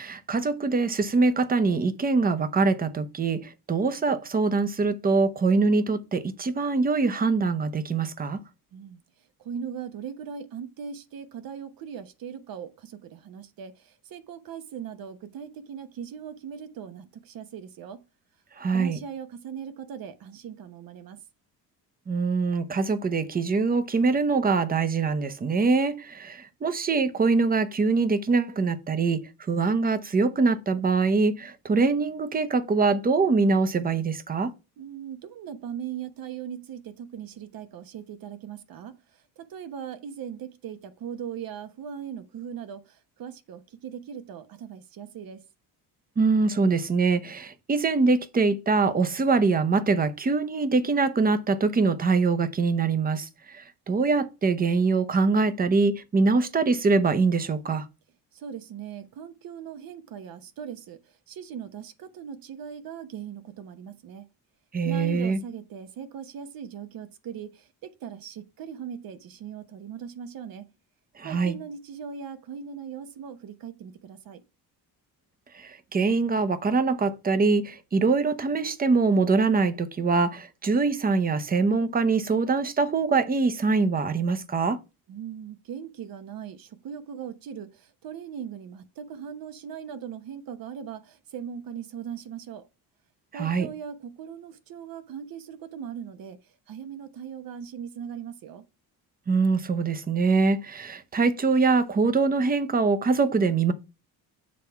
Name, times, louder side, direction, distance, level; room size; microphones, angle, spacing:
voice 1, 0.0-8.4 18.6-19.0 22.1-34.5 46.2-57.9 64.7-65.4 71.2-71.6 75.5-84.8 93.3-93.7 99.3-103.7, right 4 dB, 25° right, 0.7 m, -24 dB
voice 2, 9.4-18.0 18.7-21.2 34.8-45.4 58.3-64.3 64.8-70.6 71.2-74.4 85.1-92.7 93.3-98.6, right 8 dB, 60° right, 1.1 m, -39 dB
7.5 x 3.5 x 5.6 m
cardioid pair, 125°, 39 cm